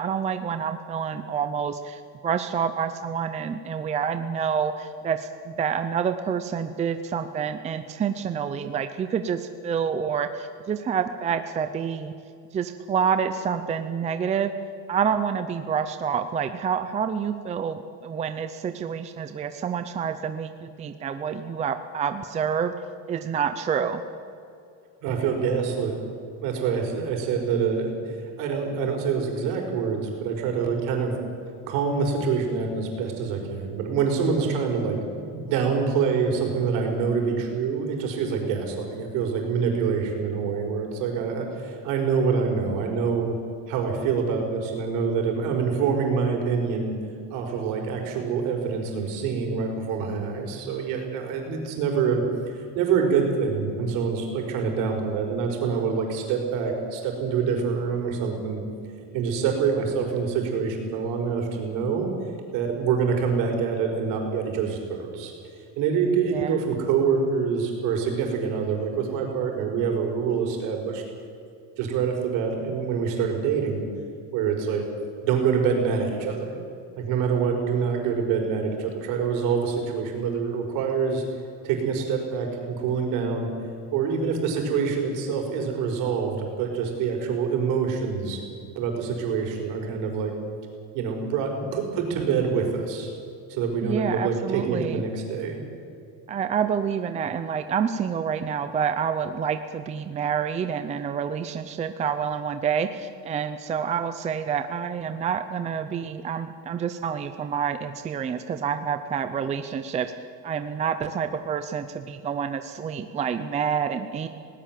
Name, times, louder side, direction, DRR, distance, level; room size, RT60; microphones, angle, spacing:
voice 1, 0.0-12.1 12.5-14.5 14.9-22.7 23.1-24.0 66.2-66.6 93.8-95.0 96.3-110.1 110.4-114.3, right 7 dB, 20° right, 9 dB, 0.6 m, -28 dB
voice 2, 25.0-26.0 26.4-31.2 31.6-43.3 43.7-46.9 47.3-58.6 59.1-62.1 62.5-65.3 65.8-71.0 71.8-73.8 74.3-74.8 75.2-76.5 77.0-81.2 81.6-83.5 83.9-88.4 88.7-90.3 90.9-93.1 93.5-95.6, right 6 dB, 60° right, 2 dB, 5.2 m, -26 dB
20.5 x 18.5 x 7.6 m, 2.5 s
cardioid pair, 170°, 36 cm